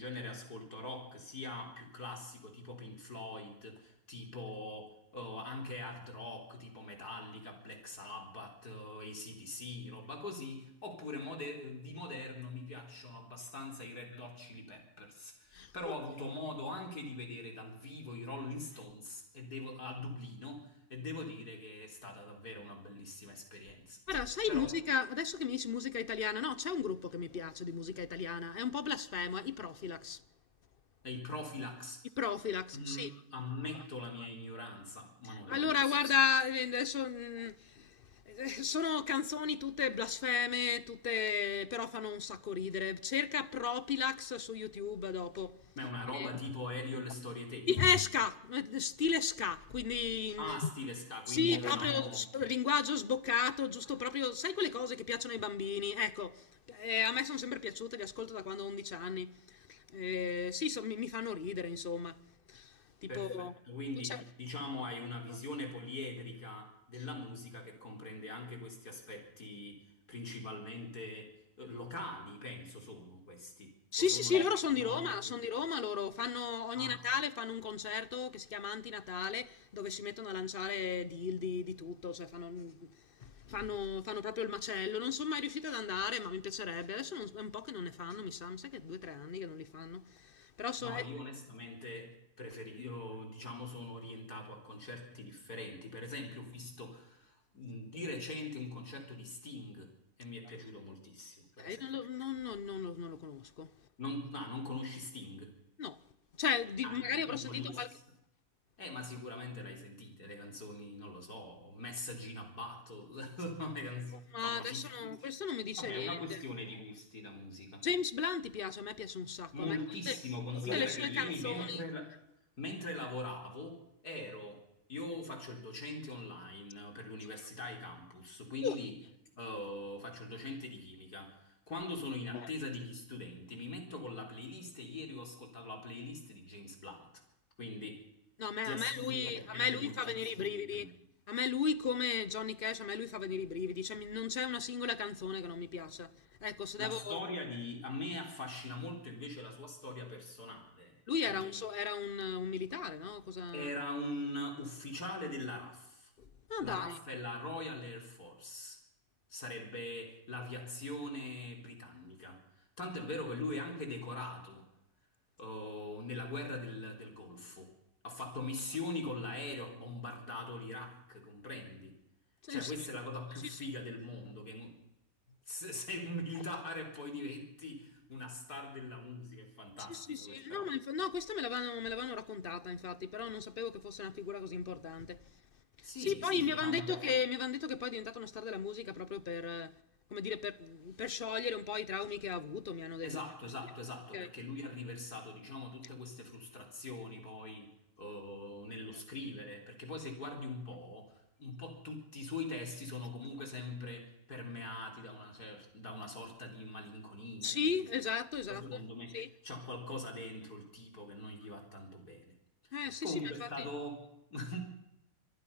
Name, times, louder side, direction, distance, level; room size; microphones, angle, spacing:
voice 1, 0.0-24.0 24.5-24.7 31.0-32.0 32.7-35.9 45.8-47.7 50.4-52.2 63.1-73.8 74.1-75.4 76.7-77.0 90.8-99.9 100.2-101.9 104.0-105.5 106.8-108.0 108.8-115.2 115.8-117.8 119.5-122.1 122.6-124.6 124.9-129.0 129.3-137.1 137.6-138.1 138.6-140.9 146.8-151.6 153.5-156.1 156.6-158.8 159.3-162.4 162.8-164.7 165.4-167.7 168.0-172.0 172.5-174.8 175.5-180.7 185.8-187.1 193.0-207.7 208.5-212.3 212.7-214.6, left 2 dB, 85° left, 4.8 m, -43 dB
voice 2, 15.5-15.9 24.1-30.2 32.2-33.1 35.2-38.0 38.3-45.5 46.1-46.4 47.7-50.7 51.3-62.2 62.5-63.5 64.0-64.2 73.9-82.9 83.2-91.1 101.6-103.7 105.8-106.0 106.4-107.9 114.3-116.4 117.8-119.8 120.1-120.2 120.6-121.8 128.6-128.8 132.3-132.5 138.4-140.9 141.3-146.1 146.4-147.2 151.1-153.7 156.5-157.0 172.5-172.7 173.4-173.6 179.8-185.2 186.1-189.7 190.1-193.1 194.1-194.3 207.4-208.6 209.1-209.3 212.7-213.7, left 7 dB, 45° left, 0.9 m, -35 dB
26.0 x 18.5 x 5.7 m
omnidirectional pair, 1.6 m